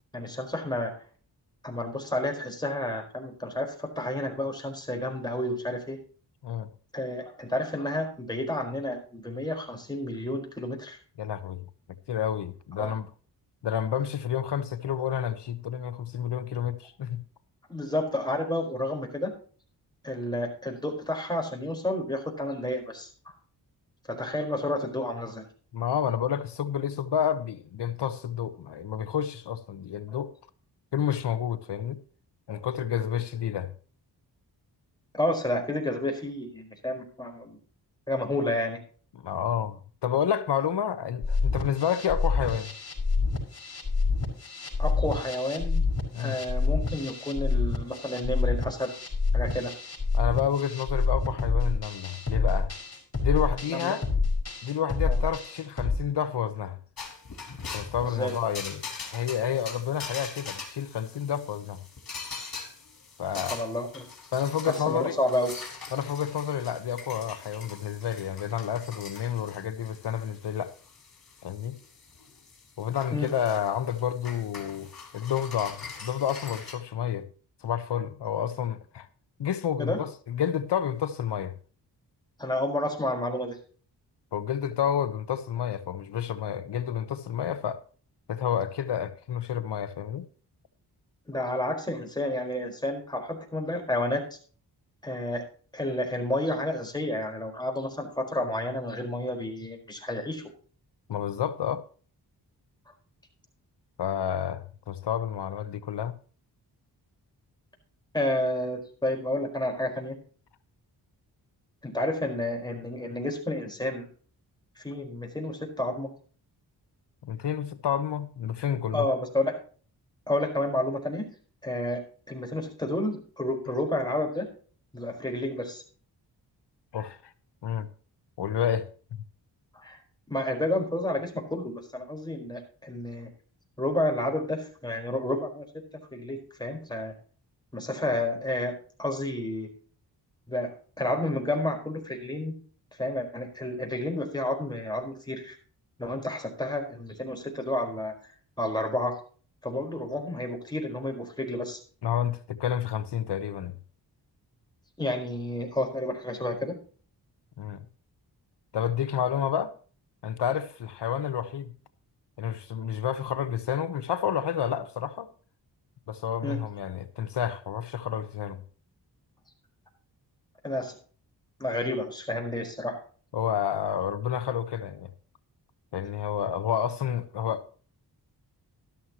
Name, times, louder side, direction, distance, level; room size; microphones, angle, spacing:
voice 1, 0.1-0.9 1.6-6.0 6.9-11.0 12.8-12.9 17.7-19.3 20.0-23.1 24.1-25.4 35.1-37.6 38.1-38.8 44.8-45.8 46.2-49.7 53.6-54.0 55.1-55.2 58.0-58.3 63.4-64.1 64.7-65.5 73.1-73.3 79.8-80.0 82.4-83.6 91.3-94.4 95.0-95.4 95.7-100.4 108.1-110.2 111.8-114.1 114.8-116.1 118.9-119.6 120.3-121.2 121.6-122.0 122.3-124.5 124.9-125.8 129.8-130.0 130.3-133.3 133.8-135.6 136.1-137.1 137.7-138.7 139.0-139.7 140.5-142.5 143.0-145.6 146.0-148.1 148.6-149.2 149.6-151.8 155.0-156.7 166.4-166.6 170.6-170.9 171.6-173.0, left 1 dB, 10° left, 4.5 m, -30 dB
voice 2, 11.2-11.6 12.1-13.1 13.6-17.2 25.7-30.3 30.9-32.0 32.5-33.7 39.1-42.7 46.1-46.4 50.1-52.7 53.2-54.0 54.6-56.8 57.7-58.8 59.1-61.8 63.2-63.6 64.3-65.2 65.9-70.7 71.4-71.8 72.8-77.3 77.6-79.1 79.4-81.5 84.3-87.8 88.3-90.3 101.1-101.8 104.0-106.1 117.2-119.1 126.9-127.3 127.6-127.9 128.4-129.2 152.0-153.8 157.6-157.8 158.7-159.7 160.2-161.7 162.4-165.3 166.1-168.6 173.3-175.1 175.9-177.8, left 9 dB, 75° left, 1.1 m, -30 dB
sound 1, 41.2-56.0, left 4 dB, 35° left, 5.4 m, -27 dB
sound 2, 57.0-76.7, left 4 dB, 55° left, 4.2 m, -43 dB
13.0 x 13.0 x 3.0 m
cardioid pair, 70°, 41 cm